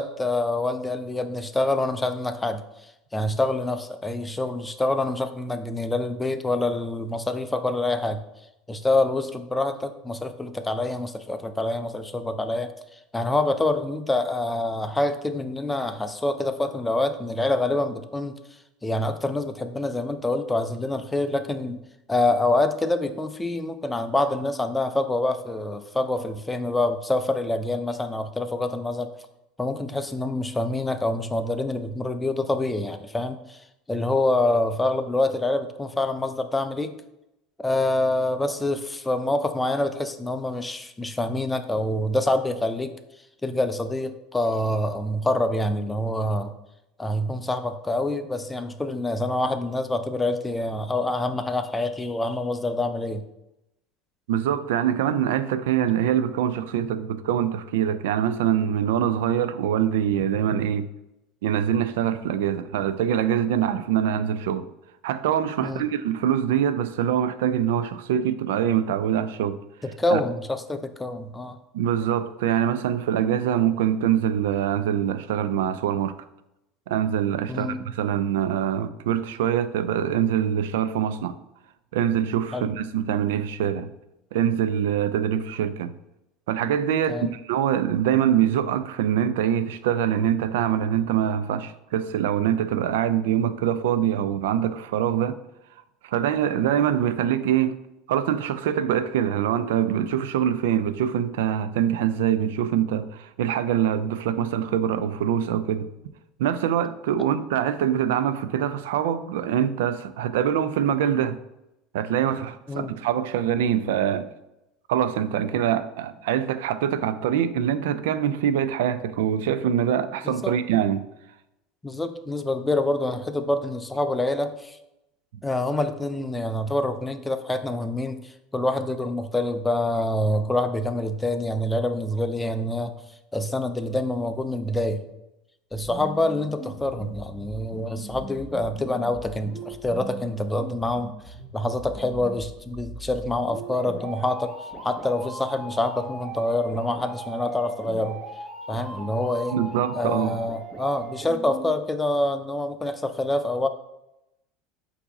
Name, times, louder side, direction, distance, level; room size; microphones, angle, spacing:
voice 1, 0.0-8.2 8.7-18.4 18.8-21.8 22.1-29.1 29.6-33.6 33.9-37.0 37.6-42.9 43.4-46.5 47.0-53.2 65.6-65.8 69.8-71.6 77.5-77.8 82.5-82.7 87.1-87.3 112.7-112.9 120.2-120.5 121.8-124.8 125.4-132.9 133.3-135.1 135.7-148.2 148.7-149.6 149.9-153.7, left 2 dB, 10° left, 0.4 m, -26 dB
voice 2, 54.3-60.9 61.4-64.7 65.0-69.6 70.1-70.2 71.7-76.2 76.9-81.4 81.9-83.9 84.3-85.9 86.5-95.4 96.0-97.8 98.1-105.9 106.4-111.4 111.9-114.3 114.9-121.0 149.5-150.4, right 9 dB, 85° right, 0.3 m, -24 dB
sound 1, 135.7-151.7, right 2 dB, 35° right, 1.3 m, -39 dB
4.5 x 2.7 x 4.1 m
supercardioid pair, 110°, 0 cm